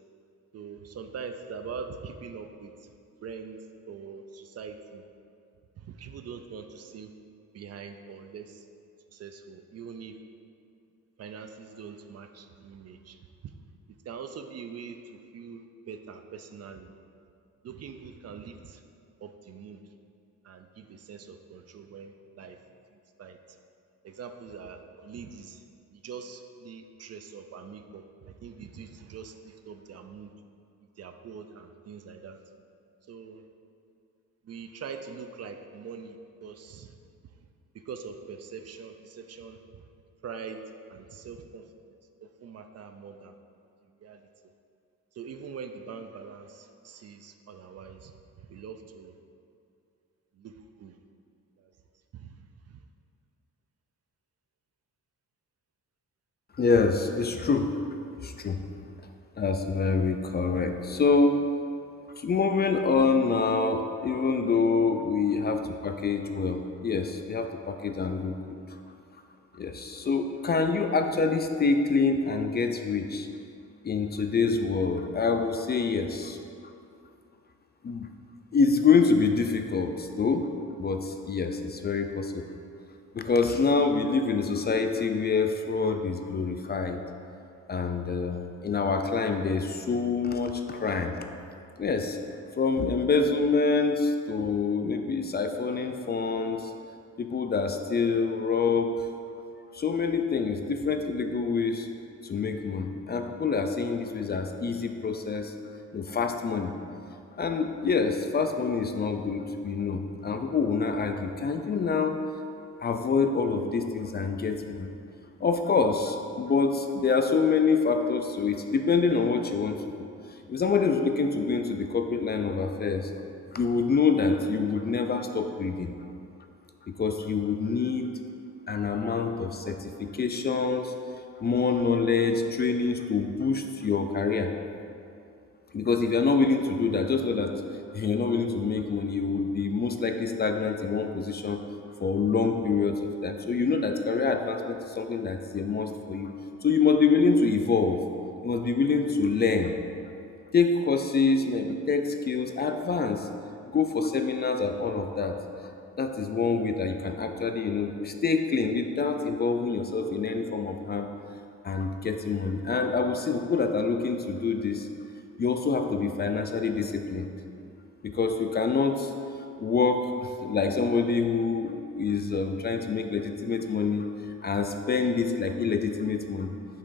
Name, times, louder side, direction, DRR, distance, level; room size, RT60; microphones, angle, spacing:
voice 1, 0.5-2.9 3.2-3.6 3.9-5.0 5.8-7.1 7.5-8.7 9.1-10.2 11.2-13.2 13.4-13.5 13.9-16.9 17.6-18.8 19.2-19.8 20.4-22.6 22.9-23.6 24.0-25.6 25.9-30.3 31.0-32.4 33.1-33.4 34.4-37.0 37.7-39.8 40.2-40.6 40.9-43.4 44.0-44.3 45.1-48.1 48.5-49.2 50.3-51.0 51.6-51.7 52.1-52.8, right 6 dB, 50° right, 7 dB, 0.4 m, -43 dB
voice 2, 56.6-57.7 58.2-58.6 59.4-61.4 62.2-68.5 69.5-73.3 73.8-76.4 77.8-78.1 78.5-80.5 80.8-82.4 83.1-87.0 87.7-91.2 91.8-92.2 92.6-96.7 97.2-98.9 99.7-101.9 102.2-105.5 105.9-106.7 107.4-112.2 112.8-114.9 115.4-119.8 120.5-123.1 123.5-125.9 126.9-128.1 128.7-130.9 131.4-134.5 135.7-137.5 137.9-141.6 142.0-146.3 146.6-148.0 148.4-149.7 150.5-153.3 153.7-155.4 156.0-161.1 161.6-164.9 165.4-167.3 168.0-169.1 169.6-174.1 174.4-176.5, left 4 dB, 30° left, 6 dB, 0.4 m, -26 dB
6.8 x 5.6 x 2.6 m, 2.5 s
cardioid pair, 80°, 32 cm